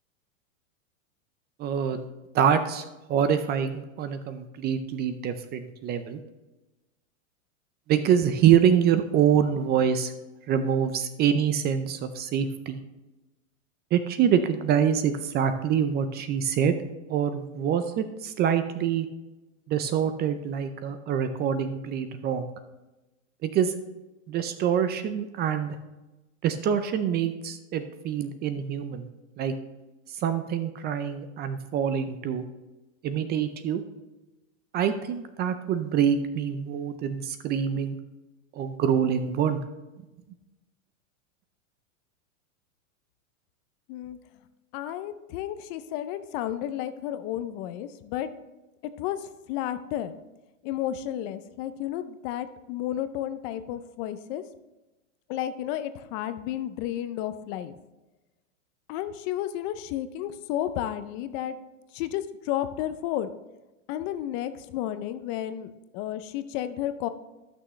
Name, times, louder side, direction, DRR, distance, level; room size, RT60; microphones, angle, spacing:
voice 1, 1.6-2.1 2.3-6.2 7.9-10.1 10.5-12.8 13.9-16.7 17.1-19.1 19.7-22.5 23.4-23.7 24.3-25.8 26.4-29.1 29.4-29.5 30.1-32.4 33.0-33.8 34.7-38.0 38.5-39.6, right 8 dB, 25° right, 10 dB, 0.5 m, -25 dB
voice 2, 44.7-48.3 49.0-50.1 50.6-54.4 55.3-57.8 58.9-61.5 61.9-63.3 63.9-67.1, left 12 dB, 40° left, 12 dB, 0.6 m, -32 dB
13.5 x 6.3 x 3.2 m, 1.1 s
hypercardioid pair, 125°, 41 cm